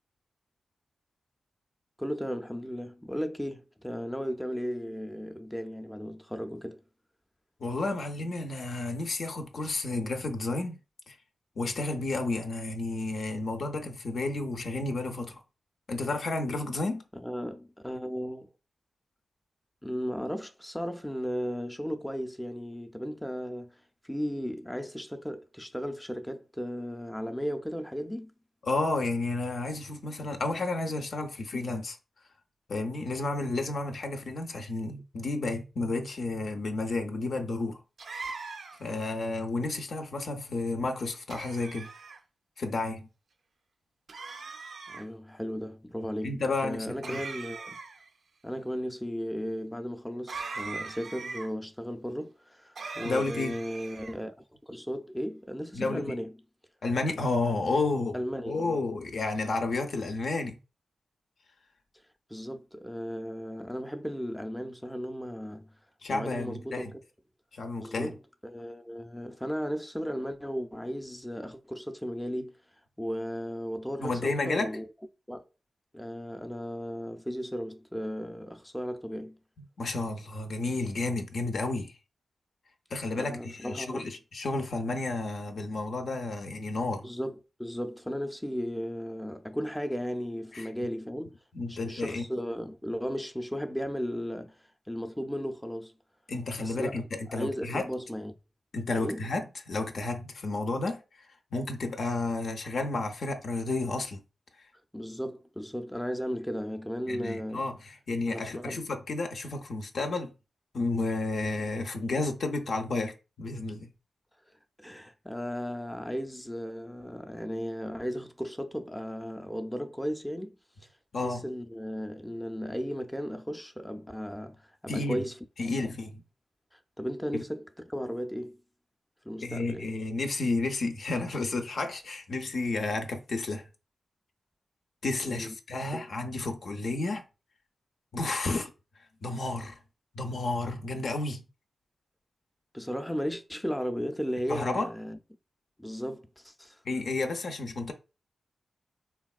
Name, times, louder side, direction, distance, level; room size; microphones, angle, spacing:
voice 1, 2.0-6.8 17.2-18.5 19.8-23.8 24.0-28.3 44.9-47.7 48.4-56.3 58.1-58.8 62.3-65.7 66.1-66.9 67.8-68.2 68.4-72.5 73.0-74.9 75.3-75.4 75.9-79.4 83.2-84.1 87.0-91.3 91.7-94.6 94.9-95.9 96.6-96.9 97.3-98.3 99.0-99.2 104.9-107.6 108.3-108.8 114.8-120.6 121.2-125.4 126.7-128.6 129.2-129.9 135.3-135.5 135.9-136.1 142.7-145.2 145.8-146.8, equal, 5° left, 0.4 m, -35 dB
voice 2, 7.6-10.8 11.1-11.2 11.6-15.4 15.9-17.0 28.6-32.0 32.7-37.8 38.8-41.9 42.6-43.1 46.2-47.3 53.0-53.6 55.7-56.1 56.8-58.2 58.5-60.6 66.0-66.9 67.5-68.1 74.0-74.8 79.6-82.0 82.9-87.1 90.5-90.7 91.5-92.2 96.3-97.9 98.7-101.3 101.5-104.2 107.1-110.3 110.7-113.9 121.1-121.5 124.9-125.3 125.6-126.2 127.3-127.4 129.4-133.7 135.0-137.3 138.1-138.7 139.2-139.8 140.1-141.4 144.5-144.9 146.8-147.9, left 2 dB, 70° left, 0.5 m, -31 dB
sound 1, 38.0-38.9 41.3-42.2 44.1-45.0 47.0-48.1 50.3-51.5 52.8-54.2, right 4 dB, 70° right, 0.4 m, -40 dB
3.4 x 2.3 x 2.3 m
cardioid pair, 45°, 0 cm